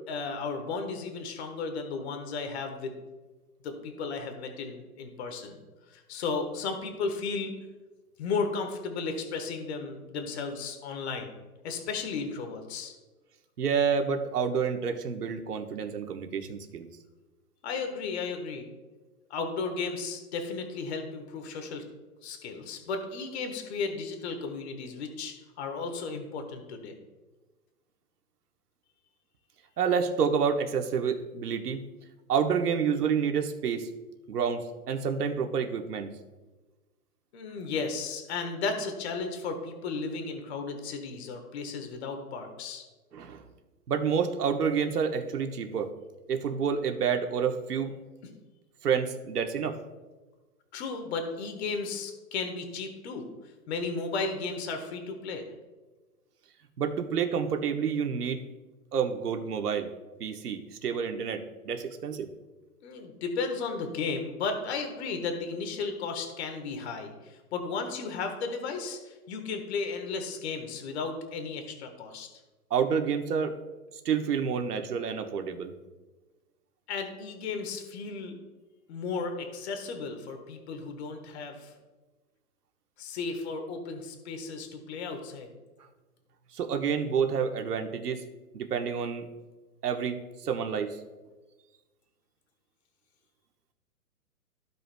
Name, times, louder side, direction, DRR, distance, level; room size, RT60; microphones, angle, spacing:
voice 1, 0.1-2.9 3.6-5.6 5.9-7.5 8.2-11.3 11.6-12.9 17.6-18.7 19.3-21.8 22.2-27.0 37.3-42.8 50.7-53.3 53.7-55.4 62.8-72.3 76.9-78.4 78.9-81.7 83.0-85.5, left 4 dB, 45° left, 5 dB, 1.4 m, -34 dB
voice 2, 13.6-16.9 29.8-31.8 32.3-33.9 34.3-36.1 43.1-43.4 43.9-45.9 46.3-47.9 48.8-49.8 56.8-58.4 58.9-59.9 60.2-62.3 72.7-73.5 74.0-75.7 86.5-88.2 88.5-89.2 89.8-91.0, right 6 dB, 80° right, 5 dB, 1.3 m, -29 dB
15.0 x 5.4 x 2.3 m, 1.2 s
hypercardioid pair, 150°, 46 cm